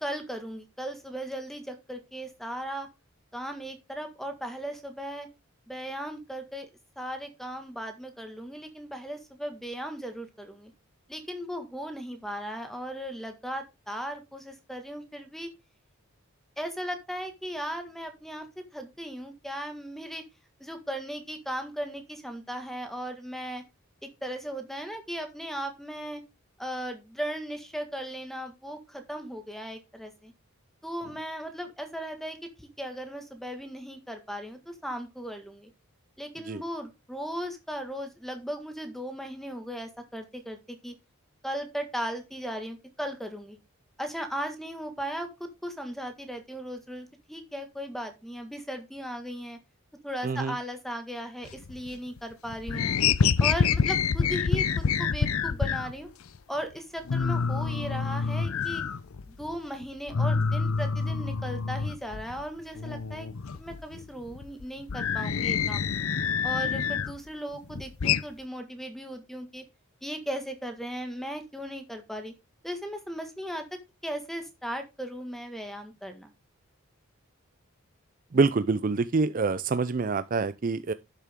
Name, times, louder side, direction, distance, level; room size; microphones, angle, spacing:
voice 1, 0.0-2.9 3.3-5.3 5.7-6.7 6.9-10.7 11.1-15.5 16.6-18.5 18.7-20.2 20.6-23.6 24.0-26.2 26.6-30.3 30.8-35.7 36.2-40.9 41.4-43.6 44.0-49.6 50.0-53.0 53.4-56.1 56.5-58.8 59.3-65.8 66.4-69.6 70.0-72.3 72.6-73.6 74.0-76.3, equal, ahead, 1.7 m, -37 dB
voice 2, 50.2-50.6 78.3-80.9, right 4 dB, 40° right, 0.4 m, -26 dB
sound 1, 51.5-52.2 52.5-55.9 56.3-56.4 56.8-56.9 57.1-59.5 59.8-62.4 62.8-67.2 67.6-68.2, left 6 dB, 75° left, 0.6 m, -27 dB
12.0 x 6.8 x 3.6 m
head